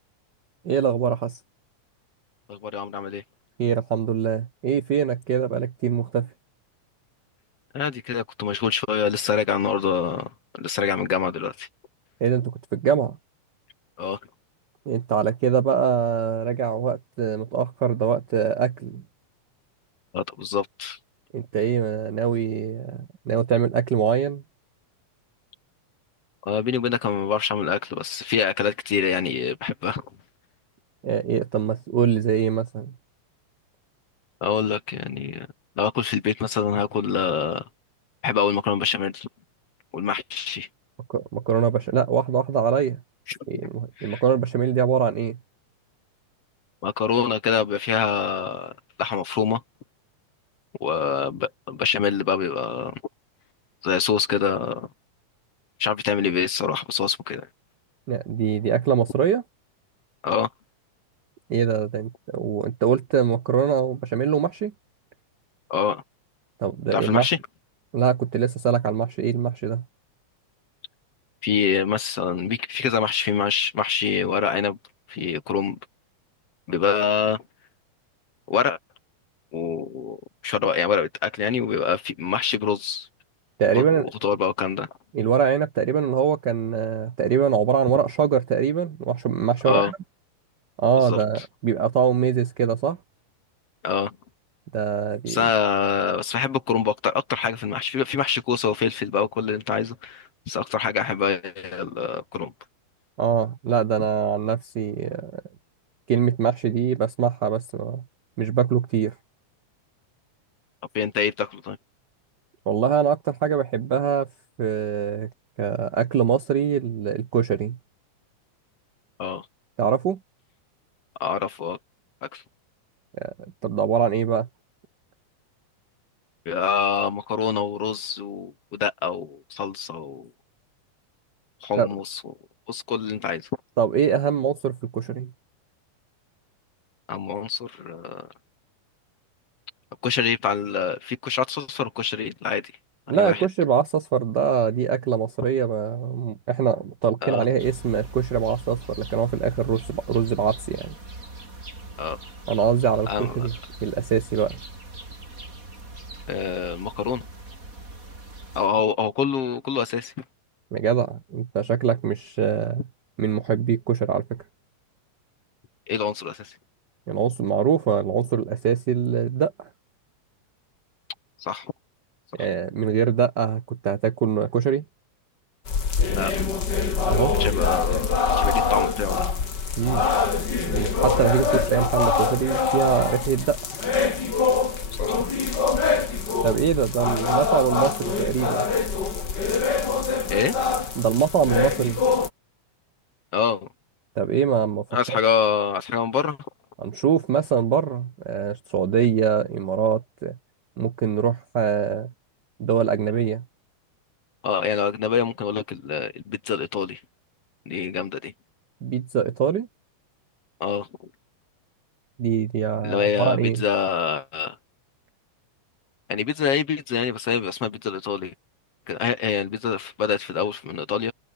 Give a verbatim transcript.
ايه الاخبار يا حسن؟ اخبار يا عمرو عامل ايه؟ خير الحمد لله. ايه فينك كده؟ بقالك كتير مختفي. عادي كده، كنت مشغول شويه، لسه راجع النهارده. لسه راجع من الجامعه دلوقتي. ايه ده، انت كنت في الجامعة؟ اه. انت على كده بقى راجع وقت متأخر، ده وقت اكل. اه طب بالظبط. انت ايه ناوي ناوي تعمل اكل معين؟ اه بيني وبينك انا ما بعرفش اعمل اكل، بس في اكلات كتير يعني بحبها. ايه؟ طب ما تقول لي زي ايه مثلا؟ اقول لك يعني، لو اكل في البيت مثلا هاكل آه، بحب اول مكرونه بشاميل والمحشي. مك- مكرونة بشاميل؟ لا، واحدة واحدة عليا. إيه الم- المكرونة البشاميل دي عبارة عن ايه؟ مكرونه كده بيبقى فيها لحمه مفرومه، وبشاميل بقى بيبقى زي صوص كده. مش عارف بتعمل ايه بيه الصراحه، بس هو اسمه كده. لا، دي دي أكلة مصرية. اه. ايه ده, ده انت وانت قلت مكرونة وبشاميل ومحشي؟ اه. طب ده ايه تعرف المحشي؟ المحشي؟ لا، كنت لسه سألك على المحشي. ايه المحشي ده؟ في مثلا بيك- في كذا محشي، في محشي محشي ورق عنب، في كرنب، بيبقى ورق ومش ورق يعني، ورق بيتاكل يعني، وبيبقى في محشي برز تقريبا. وخضار بقى والكلام ده. الورق عنب تقريبا اللي هو كان آه، تقريبا عبارة عن ورق شجر، تقريبا محشي محشي ورق اه عنب. اه، ده بالظبط. بيبقى طعمه ميزز كده، صح؟ اه. ده بس دي. أنا بس بحب الكرنب اكتر، اكتر حاجه في المحشي. في في محشي كوسه وفلفل بقى وكل اللي انت عايزه، بس اكتر حاجه احبها هي الكرنب. اه، لا، ده انا عن نفسي آه، كلمة محشي دي بسمعها بس ما مش باكله كتير. طب انت ايه بتاكله طيب؟ والله انا اكتر حاجة بحبها في كأكل مصري ال- الكشري. اه تعرفه؟ اعرف اه. اكل. طب ده عبارة عن ايه بقى؟ بيبقى مكرونه ورز و- ودقه وصلصه طب وحمص وبص كل اللي انت عايزه. طب ايه اهم عنصر في الكشري؟ اهم عنصر الكشري بتاع ال... في كشري عدس اصفر والكشري العادي، اي لا، واحد. الكشري بعصس اصفر ده دي اكله مصريه، ما احنا طالقين اه. عليها اسم الكشري بعصس اصفر، لكن هو في الاخر رز ب- رز بعدس يعني. اه. انا قصدي على أم... الكشري الاساسي بقى. آه... مكرونه. او هو هو كله كله اساسي. يا جدع، انت شكلك مش آه، من محبي الكشري على فكره. ايه العنصر الاساسي؟ العنصر معروفه، العنصر الاساسي الدقه. صح. صح. آه، من غير دقه كنت هتاكل كشري؟ لا. اهو. مش هيبقى مش هيبقى ليه الطعم بتاعه ده. مم. حتى لما تيجي تخش اي محل كشري فيها ريحه الدقه. صح. طب ايه ده ده المطعم المصري تقريبا. ايه. ده المطعم المصري. اه. طب ايه ما ما عايز حاجه فكرت؟ عايز حاجه من بره. هنشوف مثلا بره، آه، السعودية، إمارات، آه، ممكن نروح آه، دول أجنبية. اه يعني لو اجنبيه ممكن اقول لك ال- البيتزا الايطالي، دي جامده دي. بيتزا إيطالي؟ اه. دي دي اللي عبارة هي عن إيه؟ بيتزا، يعني بيتزا، هي بيتزا يعني، بس هي اسمها بيتزا الايطالي كده. هي هي البيتزا بدأت في الأول من إيطاليا.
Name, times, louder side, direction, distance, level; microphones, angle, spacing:
voice 1, 0.6-1.4 3.6-6.3 12.2-13.2 14.9-19.0 21.3-24.4 31.0-32.9 41.1-43.0 43.5-45.4 58.1-59.4 61.5-64.7 66.6-67.3 67.9-69.8 83.6-84.1 85.1-90.0 90.8-93.0 94.7-95.4 103.2-105.4 106.1-108.0 108.4-109.1 112.7-114.3 114.6-115.3 115.6-117.8 119.8-120.2 123.2-123.3 123.6-124.5 131.8-131.9 133.8-135.3 143.1-151.0 152.5-153.5 153.8-154.6 160.7-162.8 163.2-164.4 167.1-169.5 172.4-174.8 177.0-177.3 179.8-180.0 180.6-183.6 186.4-188.7 191.0-192.0 194.2-195.2 196.8-200.4 200.8-202.1 202.6-203.4 208.8-209.7 212.2-213.6, right 8 dB, 75° right, 0.9 m, -23 dB
voice 2, 2.5-3.2 7.7-11.7 14.0-14.2 20.1-21.0 26.4-30.0 34.4-35.5 35.8-37.6 38.2-39.3 39.9-40.7 43.3-43.6 44.0-44.2 46.8-49.6 50.8-53.0 53.8-54.9 55.8-57.5 60.2-60.5 65.7-66.0 66.9-67.4 71.4-74.8 75.1-75.8 76.7-77.4 78.5-78.8 79.5-80.2 80.4-83.1 83.7-83.8 84.2-84.9 89.7-89.9 91.0-91.2 93.8-94.2 95.3-102.5 110.9-111.8 119.2-119.5 121.2-121.8 122.2-122.4 126.5-130.3 131.6-132.2 132.7-133.5 137.1-138.3 140.0-142.7 143.1-143.5 147.2-147.5 152.0-152.2 153.1-153.3 156.3-157.3 158.6-160.1 165.9-166.6 171.4-171.7 172.4-172.5 176.2-176.3 177.4-179.2 185.0-185.2 190.3-190.6 193.3-193.7 194.9-196.4 204.4-207.0 207.7-208.3 210.6-210.9 212.8-214.6 216.1-218.3 218.9-221.1, left 7 dB, 50° left, 2.8 m, -25 dB
sound 1, 147.6-158.7, right 2 dB, 25° right, 6.6 m, -41 dB
sound 2, 175.7-192.3, left 5 dB, 35° left, 2.6 m, -24 dB
omnidirectional pair, 3.6 m